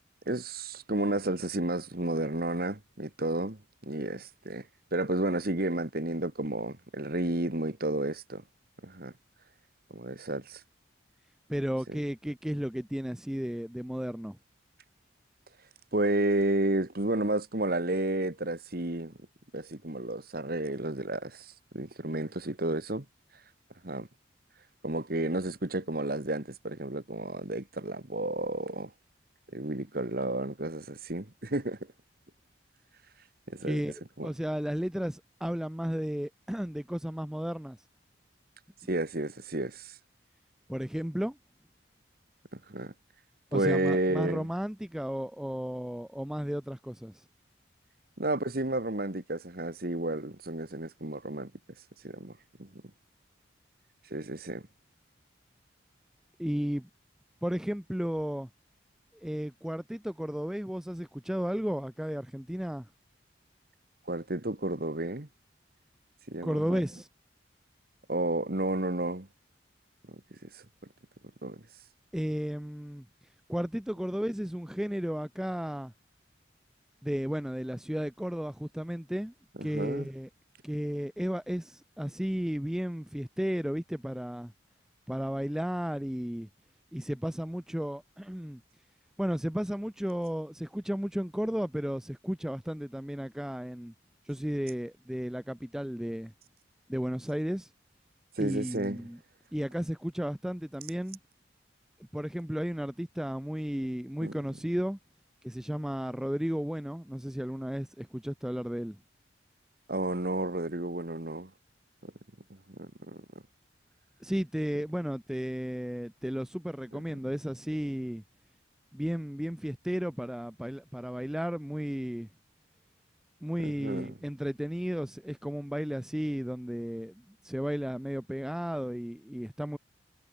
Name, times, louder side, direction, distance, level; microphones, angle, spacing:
voice 1, 0.3-4.7 4.9-8.4 8.8-9.1 9.9-10.6 15.9-19.2 19.5-23.1 23.8-24.1 24.8-28.9 29.5-31.8 33.5-33.8 34.2-34.3 38.9-40.0 42.7-42.9 43.5-44.5 48.2-51.5 52.0-52.3 52.6-52.8 54.1-54.6 64.1-65.3 66.3-66.8 68.1-69.3 70.4-70.6 71.4-71.6 79.6-80.1 98.4-99.0 104.2-104.3 109.9-111.5 112.0-112.1 112.8-113.2 123.6-124.1, right 1 dB, 50° right, 1.8 m, -31 dB
voice 2, 11.5-14.4 33.6-37.8 40.7-41.4 43.5-47.2 56.4-56.9 57.4-58.5 59.1-62.9 66.4-67.1 72.1-73.1 73.5-75.9 77.0-79.3 79.6-80.3 80.6-84.5 85.1-86.5 86.9-88.6 89.2-93.9 94.3-96.3 96.9-97.7 98.4-99.2 99.5-101.2 102.1-105.0 105.4-109.0 114.2-118.2 118.9-122.3 123.4-129.8, equal, 5° right, 0.4 m, -34 dB
head